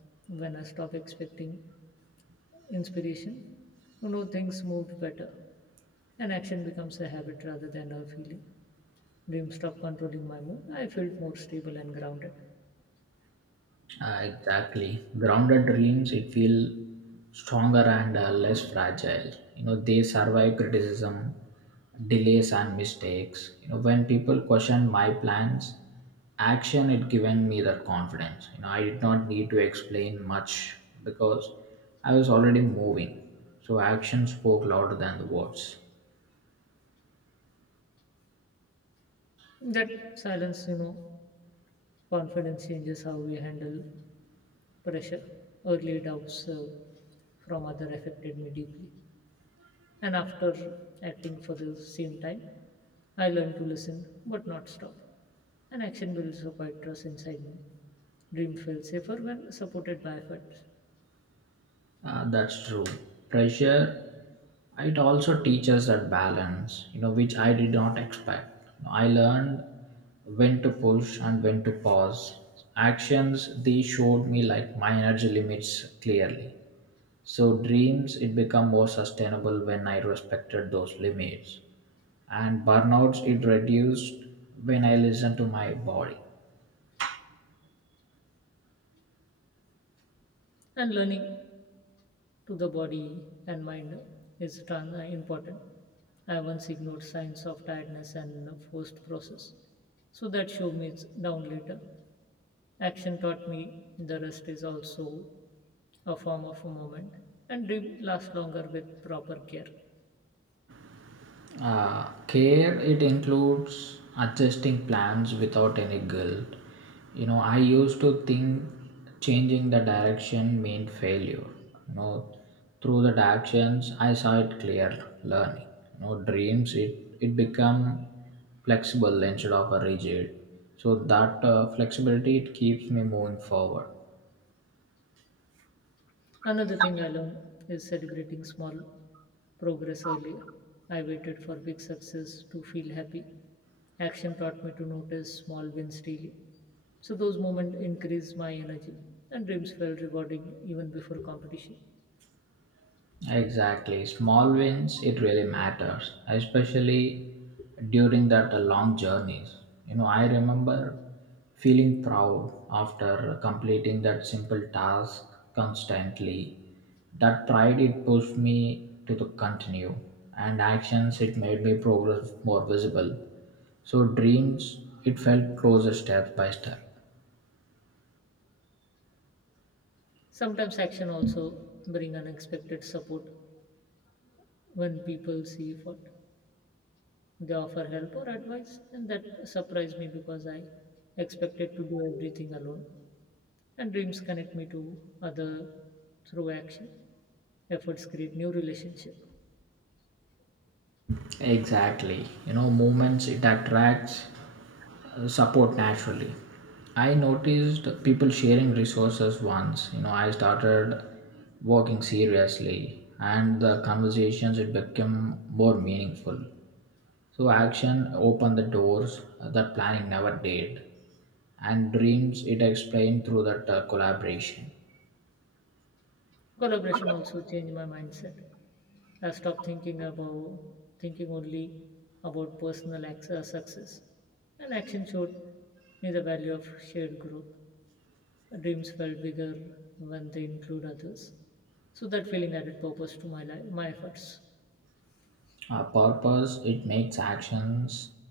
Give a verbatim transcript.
When I stopped expecting inspiration, you know, things moved better, and action becomes a habit rather than a feeling. Dreams stopped controlling my mood. I felt more stable and grounded. Uh, exactly. Grounded dreams, it feel stronger and uh, less fragile. You know, they survive criticism, delays, and mistakes. You know, when people question my plans, action it given me that confidence. You know, I did not need to explain much because I was already moving. So action spoke louder than the words. That silence, you know, confidence changes how we handle pressure. Early doubts uh, from other affected me deeply. And after acting for the same time, I learned to listen but not stop. And action builds a quiet trust inside me. Dream felt safer when supported by efforts. Uh, that's true. Pressure, it also teaches that balance, you know, which I did not expect. You know, I learned when to push and when to pause. Actions, they showed me like my energy limits clearly. So dreams, it become more sustainable when I respected those limits. And burnouts, it reduced when I listened to my body. And learning to the body and mind is tran- uh, important. I once ignored signs of tiredness and forced process. So that showed me it's down later. Action taught me the rest is also a form of a moment and dream lasts longer with proper care. Uh, care it includes adjusting plans without any guilt. You know, I used to think changing the direction meant failure. You know, through the actions, I saw it clear learning. You know, dreams it it become flexible instead of a rigid. So that uh, flexibility it keeps me moving forward. Another thing I learned is celebrating small progress earlier. I waited for big success to feel happy. Action taught me to notice small wins daily. So those moments increased my energy and dreams felt rewarding even before competition. Exactly. Small wins, it really matters, especially during that uh, long journeys. You know, I remember feeling proud after completing that simple task constantly. That pride, it pushed me to the continue, and actions, it made me progress more visible. So dreams, it felt closer step by step. Sometimes action also bring unexpected support when people see effort. They offer help or advice and that surprised me because I expected to do everything alone. And dreams connect me to other through action. Efforts create new relationship. Exactly. You know, movements, it attracts uh, support naturally. I noticed people sharing resources once. You know, I started working seriously, and the conversations it became more meaningful. So action opened the doors uh, that planning never did, and dreams it explained through that uh, collaboration. Collaboration also changed my mindset. I stopped thinking about thinking only about personal access, success. And action showed me the value of shared growth. Dreams felt bigger when they include others. So that feeling added purpose to my life, my efforts. Uh, purpose it makes actions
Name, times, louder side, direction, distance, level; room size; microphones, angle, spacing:
voice 1, 0.3-1.6 2.5-3.4 4.0-5.3 6.2-8.4 9.3-12.3 39.6-39.9 40.2-41.0 42.1-43.9 44.8-45.2 45.6-46.7 47.5-48.9 50.0-50.8 51.0-52.4 53.2-54.9 55.7-57.6 58.3-60.4 90.8-91.3 92.5-94.1 94.4-95.6 96.3-99.5 100.1-101.8 102.8-105.3 106.1-107.1 107.5-109.7 136.4-137.4 137.7-138.9 139.6-140.4 140.9-143.2 144.0-146.3 147.0-149.0 149.3-151.8 180.3-181.6 181.8-183.2 184.7-186.0 187.4-190.7 191.2-192.9 193.8-195.7 196.3-196.9 197.7-199.1 226.6-228.6 229.2-230.6 231.0-231.7 232.2-234.0 234.6-235.3 236.0-237.4 238.5-239.7 240.0-241.3 242.0-244.4, left 2 dB, 55° left, 1.8 m, -35 dB
voice 2, 13.9-16.8 17.4-21.4 21.9-25.7 26.4-31.5 32.0-33.2 33.7-35.8 62.0-63.0 63.3-64.0 64.8-68.5 68.8-69.7 70.3-72.3 72.8-76.5 77.3-81.6 82.3-84.1 84.6-86.2 87.0-87.2 111.4-121.6 121.9-122.3 122.8-125.6 126.0-128.1 128.7-130.3 130.8-133.9 136.8-136.9 140.0-140.2 153.2-157.3 157.8-159.5 159.9-161.0 161.6-165.2 165.6-166.5 167.1-170.0 170.3-173.2 173.9-174.8 175.0-176.8 181.2-181.3 201.1-216.5 217.4-220.8 221.6-224.7 245.6-248.1, right 3 dB, 90° right, 0.8 m, -25 dB
26.5 x 22.0 x 6.4 m
head